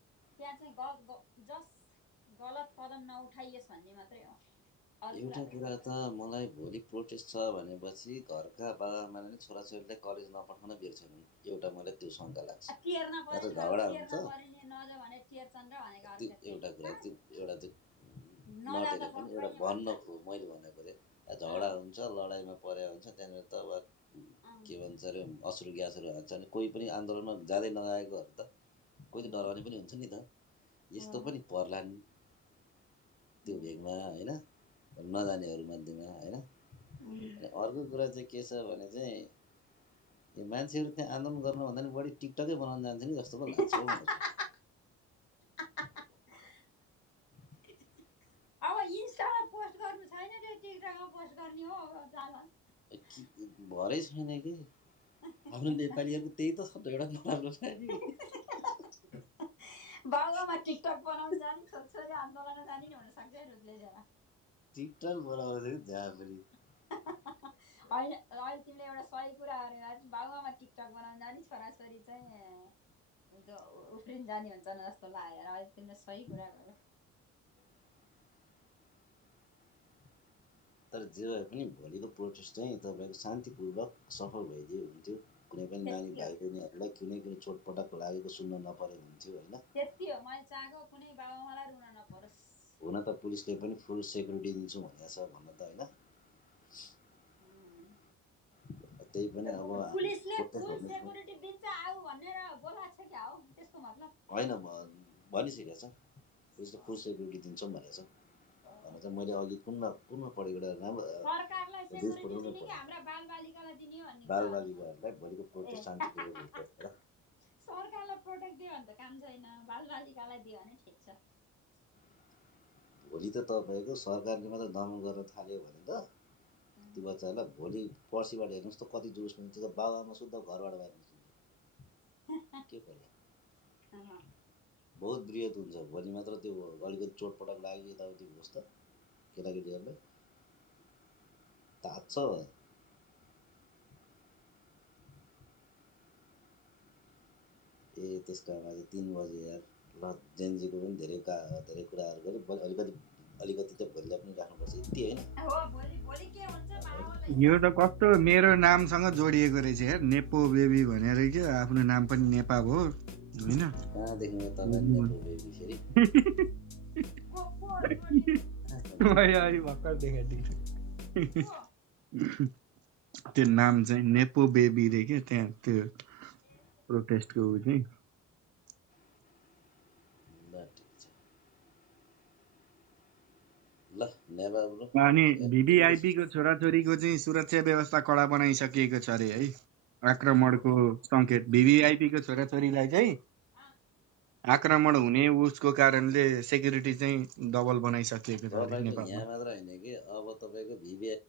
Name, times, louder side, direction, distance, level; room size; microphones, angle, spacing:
voice 1, 0.4-1.6 2.3-4.3 5.0-5.4 12.8-16.6 16.8-17.0 18.5-20.0 21.5-21.7 24.4-24.7 29.2-29.5 31.0-31.3 33.4-33.8 37.0-37.5 43.5-44.5 45.6-46.7 47.6-47.7 48.6-52.5 53.0-53.2 55.2-55.7 57.9-64.0 66.9-72.7 73.3-76.7 85.8-86.3 89.7-92.4 97.4-98.0 99.4-104.1 106.7-107.0 108.6-109.0 111.2-114.5 115.6-116.6 117.7-120.8 121.1-121.2 126.8-127.0 132.3-132.6 133.9-134.2 155.4-157.4 167.3-168.5 171.4-171.7 176.4-176.6 190.3-190.6 193.5-193.7, left 2 dB, 85° left, 1.9 m, -42 dB
voice 2, 5.1-12.7 13.4-14.3 16.2-17.7 18.0-20.9 21.3-23.8 24.1-24.3 24.6-28.5 29.1-30.2 30.9-32.0 33.5-34.4 35.0-36.5 36.8-37.0 37.4-39.3 40.3-44.0 52.9-54.7 55.5-58.0 64.7-66.4 76.3-76.4 80.9-85.2 85.5-89.6 92.8-96.0 96.7-97.0 98.6-99.9 100.5-101.1 104.3-105.9 106.6-108.1 108.8-111.3 111.9-112.7 114.2-116.3 116.8-116.9 122.9-126.1 126.9-130.9 134.9-138.7 139.3-140.0 141.8-142.5 145.0-145.1 147.9-155.4 156.7-157.1 157.4-157.5 163.5-163.6 163.9-165.9 168.7-169.1 170.4-170.5 180.3-181.2 182.0-182.1 182.5-182.6 183.9-184.9 185.4-186.0 198.5-201.2, left 4 dB, 25° left, 1.0 m, -40 dB
chill background music, 154.6-171.3, left 2 dB, 65° left, 1.0 m, -41 dB
voice 3, 157.3-162.9 163.3-163.7 164.6-165.1 166.0-166.5 167.0-167.1 168.1-168.4 169.0-170.4 171.2-171.4 172.1-172.5 173.4-175.9 176.2-176.3 176.9-177.9 184.9-189.5 190.0-193.2 194.4-198.9, right 13 dB, 80° right, 0.5 m, -26 dB
5.5 x 3.5 x 2.6 m
cardioid pair, 90°, 30 cm